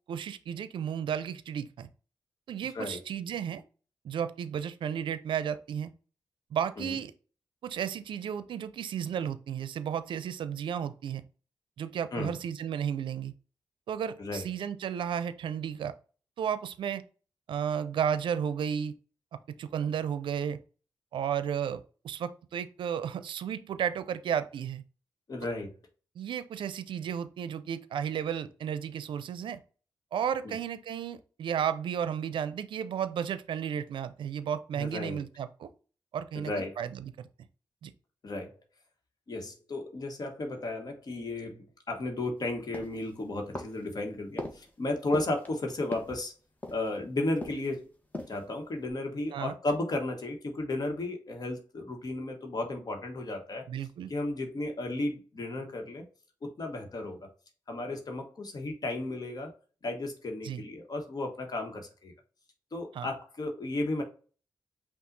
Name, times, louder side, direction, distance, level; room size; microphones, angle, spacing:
voice 1, 0.1-1.9 2.5-3.6 4.0-5.9 6.5-7.1 7.6-11.2 11.8-13.3 13.9-15.9 16.4-17.0 17.5-18.9 19.6-20.6 21.1-24.8 26.2-29.6 30.1-35.7 36.1-36.5 36.8-37.3 37.8-37.9 49.3-49.5 53.7-54.1 60.4-60.6 62.9-63.1, right 8 dB, 85° right, 0.4 m, -33 dB
voice 2, 25.3-25.7 30.4-30.6 34.8-35.2 36.3-36.7 38.2-38.5 39.3-46.3 46.7-47.9 48.3-53.7 54.1-56.0 56.4-57.3 57.7-59.5 59.8-62.1 62.7-64.0, left 2 dB, 55° left, 1.2 m, -34 dB
sound 1, 42.7-43.1 43.5-43.9 44.4-44.7 45.1-45.5 45.9-46.2 46.6-47.0 47.4-47.8 48.0-48.5 48.9-49.0, left 1 dB, 20° left, 1.1 m, -40 dB
5.5 x 2.4 x 3.9 m
cardioid pair, 75°, 8 cm